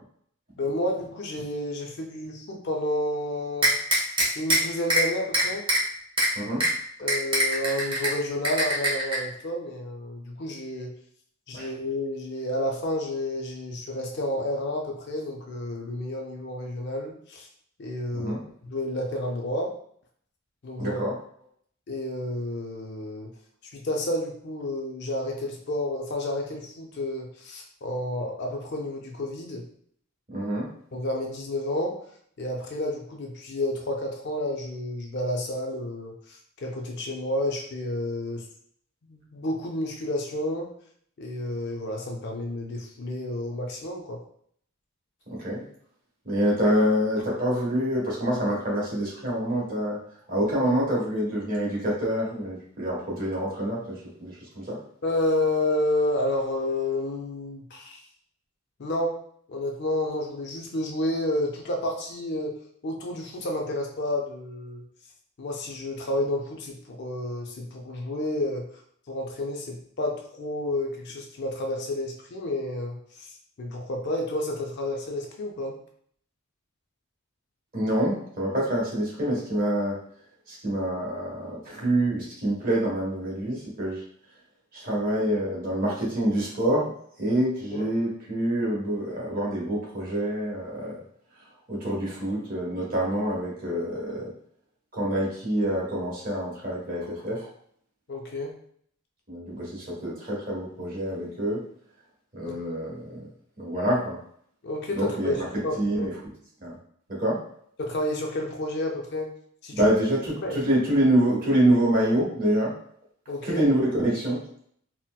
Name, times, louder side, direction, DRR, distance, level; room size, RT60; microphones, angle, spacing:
voice 1, 0.6-3.7 4.4-5.6 7.0-10.9 11.5-17.5 17.8-18.3 18.6-19.7 20.6-21.0 21.9-23.3 23.7-29.6 30.9-32.0 32.4-38.4 39.0-40.7 41.2-44.2 55.0-58.0 58.8-59.2 59.5-64.8 65.4-68.7 69.1-73.3 73.6-75.8 87.7-87.9 98.1-98.5 102.4-102.5 104.6-106.1 107.8-109.3 109.6-109.8 110.4-110.6 113.3-113.6, left 1 dB, 50° left, 1 dB, 0.5 m, -30 dB
flamenco clappers, 3.6-4.6 4.9-5.0 5.3-5.8 6.2-6.3 6.6-6.7 7.1-8.1 8.4-9.2, right 1 dB, 25° right, 0.8 m, -22 dB
voice 2, 20.8-21.1 30.3-30.7 45.4-45.6 46.2-50.0 50.3-54.8 77.7-80.0 80.5-84.0 84.7-86.9 87.2-91.0 91.7-94.3 94.9-97.5 99.3-101.6 102.3-103.3 103.6-104.2 104.9-105.5 105.8-106.1 106.6-106.8 107.1-107.4 109.8-112.7 113.4-114.4, right 1 dB, 40° right, -5 dB, 1.1 m, -26 dB
4.1 x 2.1 x 2.2 m, 0.63 s
head